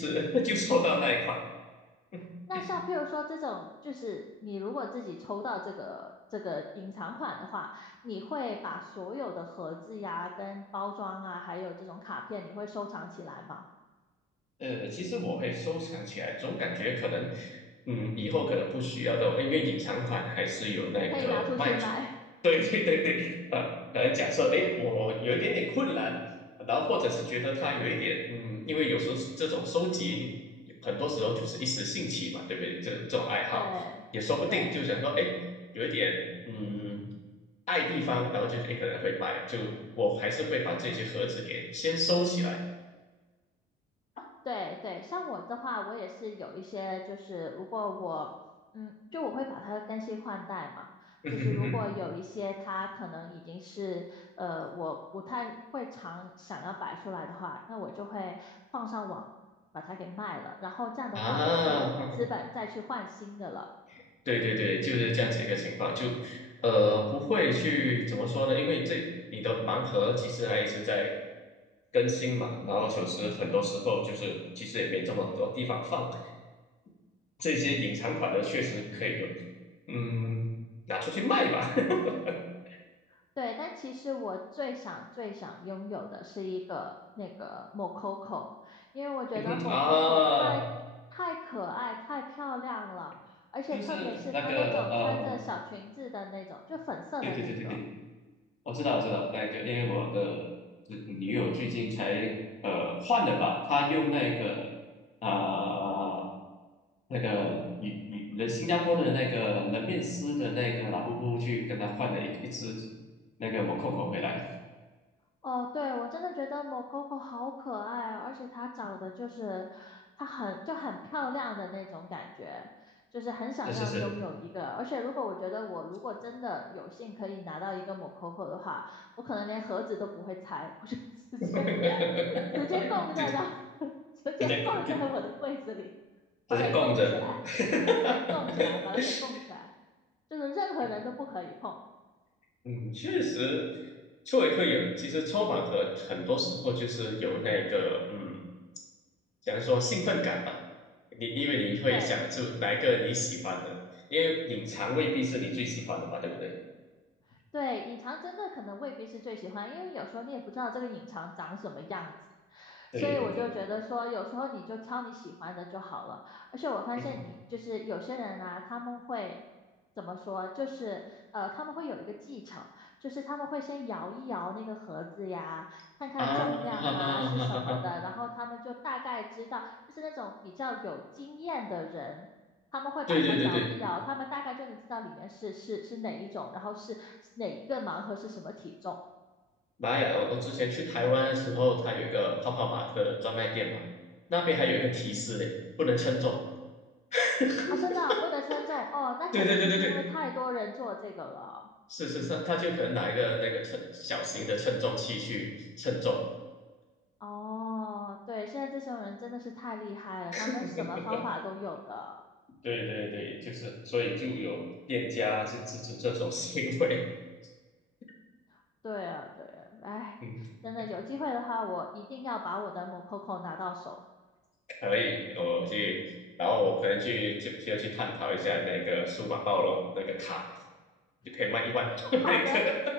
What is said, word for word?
是就抽到那一款。那像譬如说这种，就是你如果自己抽到这个这个隐藏款的话，你会把所有的盒子呀、跟包装啊，还有这种卡片，你会收藏起来吗？呃，其实我会收藏起来，总感觉可能，嗯，以后可能不需要的，因为隐藏款还是有那可以拿出个卖出。去卖。对对对对，呃，可能假设，诶，我有一点点困难，然后或者是觉得它有一点，嗯，因为有时候这种收集，很多时候就是一时兴起嘛，对不对？这这种爱好，对也说不定对，就想说，诶，有一点，嗯，爱地方，然后就诶可能会买，就我还是会把这些盒子给先收起来。对对，像我的话，我也是有一些，就是如果我，嗯，就我会把它更新换代嘛。就是如果有一些它可能已经是，呃，我不太会常想要摆出来的话，那我就会放上网把它给卖了。然后这样的话，我就啊，有资本再去换新的了。对对对，就是这样子一个情况，就呃不会去怎么说呢？因为这你的盲盒其实还一直在更新嘛，然后有时很多时候就是其实也没这么多地方放，这些隐藏款的确实可以有，嗯，拿出去卖吧。对，但其实我最想最想拥有的是一个那个 Mococo，因为我觉得 Mococo 太啊，太可爱、太漂亮了，而且特别就是是她那那个种穿着呃，小裙子的那种，就粉色对的那个。对对对对，我知道我知道那个，因为我的女友最近才呃换了吧，她用那个啊、那个与与人新加坡的那个人面狮的那个老布布去跟他换了一一只那个某 Coco 回来。哦，对，我真的觉得 Mococo 好可爱哦，而且它长得就是它很就很漂亮的那种感觉，就是很想要是是是，拥有一个。而且如果我觉得我如果真的有幸可以拿到一个 Mococo 的话，我可能连盒子都不会拆，我就直接直接供就在那，直接直接供就放在我的柜子里，直把它给接供着。供起来，对，供起来，把它给供起来，就是任何人都不可以碰。嗯，确实，作为会有，其实抽盲盒很多时候就是有那个嗯。讲说兴奋感吧，你因为你会想对。出哪一个你喜欢的，因为隐藏未必是你最喜欢的嘛，对不对？对，隐藏真的可能未必是最喜欢，因为有时候你也不知道这个隐藏长什么样子，所以我就对对对，觉得说，有时候你就挑你喜欢的就好了。而且我发嗯哼，现你就是有些人啊，他们会怎么说？就是呃，他们会有一个技巧，就是他们会先摇一摇那个盒子呀，看看啊重量啊是什么的，然后他们就大概知道，就是那种比较有经验的人。他们会把它对对对对，摇一摇，他们大概就能知道里面是是是哪一种，然后是哪一个盲盒是什么体重。妈呀！我我之前去台湾的时候，它有一个泡泡玛特的专卖店嘛，那边还有一个提示嘞，不能称重。哦，真的啊不能称重哦，那对可能就是因对对对对，为太多人做这个了。是是是，他就可能拿一个那个称小型的称重器去称重。哦，对，现在这种人真的是太厉害了，他们什么方法都有的。对对对，就是所以就有店家去制止这种行为。对啊，对啊，哎，嗯。真的有机会的话，我一定要把我的 Mococo 拿到手。可以，我去，然后我可能去就需要去探讨一下那个数码暴龙那个卡，就可以卖一万多那好的，个。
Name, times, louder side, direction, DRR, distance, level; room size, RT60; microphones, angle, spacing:
voice 1, 0.0-1.4 2.1-2.3 2.5-2.6 14.6-17.5 17.9-21.7 22.4-23.7 23.9-26.2 26.6-30.3 30.8-33.6 34.1-35.3 35.7-37.0 37.7-42.6 51.2-51.7 61.1-62.2 64.2-69.0 69.3-71.1 71.9-76.2 77.4-79.3 79.9-80.5 80.9-82.4 82.7-82.8 89.3-90.6 93.7-95.3 97.2-97.8 98.7-100.5 100.9-102.3 102.6-104.7 105.2-106.3 107.1-112.8 113.4-114.4 123.7-124.0 131.4-133.3 134.4-134.6 134.9-135.0 136.5-137.1 137.4-139.2 142.6-143.6 144.3-148.3 149.4-150.6 151.2-153.7 154.1-156.5 162.9-163.4 176.2-177.8 183.1-183.6 189.8-193.8 194.3-195.5 195.8-196.3 197.1-197.8 198.1-198.2 198.7-198.8 199.3-200.0 201.9-205.5 205.8-206.2 210.3-211.2 212.6-217.0 220.2-220.3 224.8-226.0 226.4-230.4 231.3-232.7, left 2 dB, 45° left, 0 dB, 1.5 m, -30 dB
voice 2, 2.2-13.6 21.1-22.1 24.6-24.7 33.5-34.0 34.5-34.8 44.2-48.3 48.7-59.2 59.7-63.7 83.1-90.6 91.1-97.8 115.4-131.0 131.3-131.4 131.8-133.5 133.8-133.9 134.2-135.9 136.5-137.4 138.0-139.7 140.3-141.8 151.9-152.1 157.3-162.1 162.5-169.4 170.0-182.3 182.7-189.0 195.0-195.2 197.8-201.7 207.2-212.2 218.5-224.0 231.9-232.6, left 4 dB, 25° left, 3 dB, 0.4 m, -37 dB
5.4 x 4.3 x 5.0 m, 1.2 s
cardioid pair, 110°, 17 cm